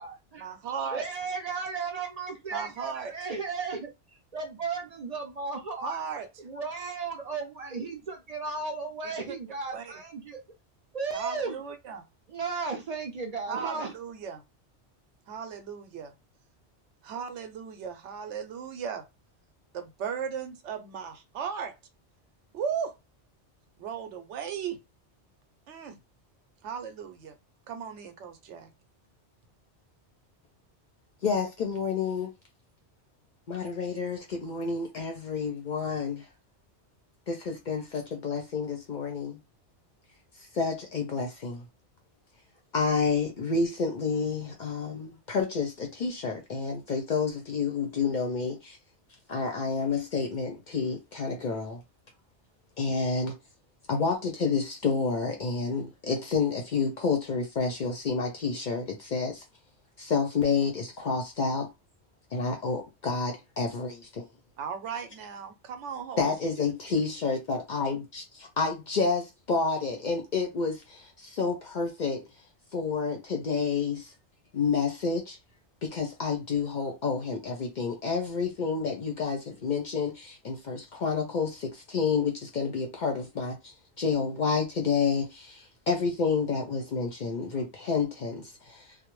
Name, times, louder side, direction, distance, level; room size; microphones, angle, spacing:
voice 1, 0.4-1.1 2.5-3.1 5.8-6.3 9.0-9.1 9.7-9.9 11.1-12.0 13.5-14.4 15.3-16.1 17.0-19.0 19.7-21.7 22.5-22.9 23.8-24.8 25.7-26.0 26.6-27.3 27.7-28.7 64.6-66.3, right 7 dB, 85° right, 0.9 m, -36 dB
voice 2, 0.9-3.9 4.3-6.0 6.4-10.4 10.9-11.6 12.3-13.9, right 4 dB, 55° right, 0.4 m, -35 dB
voice 3, 31.2-32.3 33.5-36.2 37.3-39.4 40.5-41.6 42.7-48.8 49.3-51.8 52.8-53.3 53.9-59.4 60.0-61.7 62.3-64.2 66.2-68.2 68.6-72.3 72.7-74.1 74.5-75.4 75.8-88.9, left 5 dB, 55° left, 0.5 m, -29 dB
2.2 x 2.0 x 3.0 m
omnidirectional pair, 1.2 m